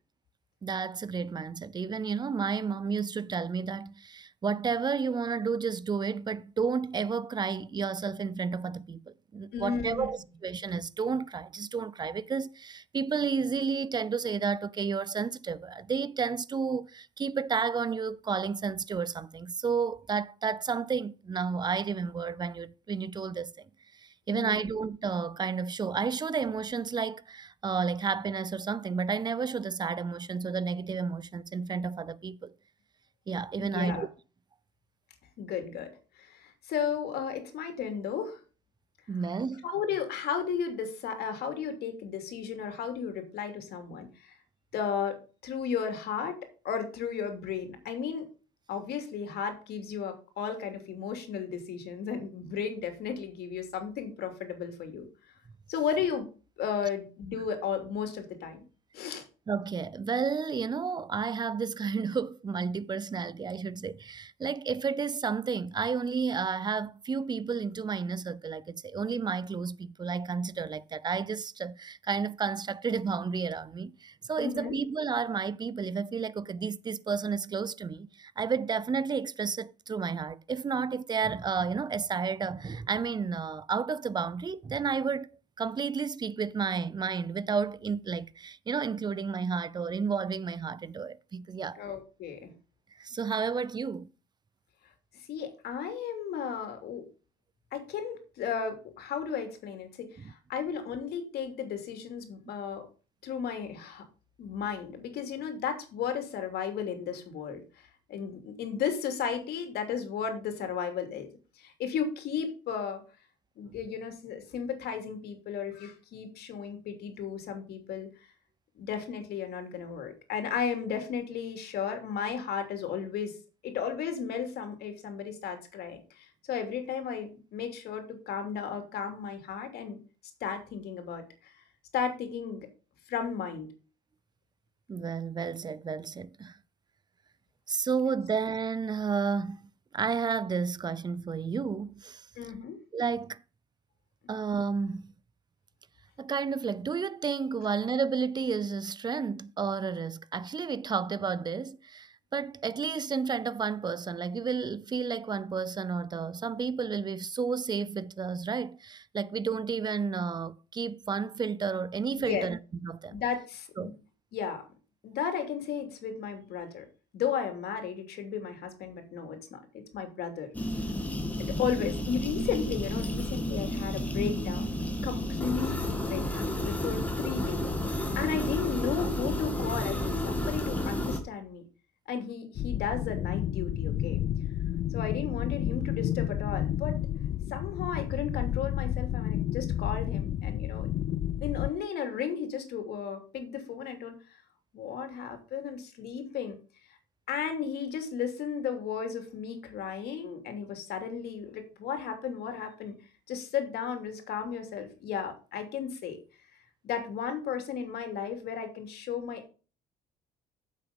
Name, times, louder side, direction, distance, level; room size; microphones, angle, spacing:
voice 1, 0.6-9.0 9.3-23.7 23.9-32.5 33.3-34.1 39.1-39.6 57.4-57.5 59.5-85.3 85.6-91.8 93.0-94.1 100.2-100.3 134.9-136.6 137.7-139.6 139.9-142.3 142.9-143.4 144.3-145.1 146.2-163.2 163.8-164.0, right 5 dB, 25° right, 0.6 m, -31 dB
voice 2, 9.5-10.1 24.3-24.7 33.6-34.1 35.4-38.4 39.6-44.3 44.7-48.3 48.7-55.1 55.7-56.3 56.6-58.6 58.9-59.3 74.4-74.8 91.7-92.5 95.3-97.0 97.7-102.9 103.2-104.0 104.4-111.3 111.6-113.0 113.6-118.1 118.8-123.3 123.6-130.0 130.4-131.5 131.9-132.7 133.1-133.7 142.4-142.8 162.1-162.5 163.1-163.9 164.3-164.7 165.0-166.8 167.1-170.5 171.4-174.7 175.0-177.7 178.2-181.6 182.1-184.2 184.9-187.0 187.5-190.9 191.4-194.2 194.7-196.6 197.3-203.0 203.3-206.2 206.8-209.5, left 7 dB, 70° left, 2.9 m, -34 dB
sound 1, 170.5-181.2, left 1 dB, 10° left, 2.0 m, -31 dB
sound 2, 182.6-191.7, left 11 dB, 50° left, 0.4 m, -31 dB
8.8 x 7.4 x 5.3 m
cardioid pair, 110°, 17 cm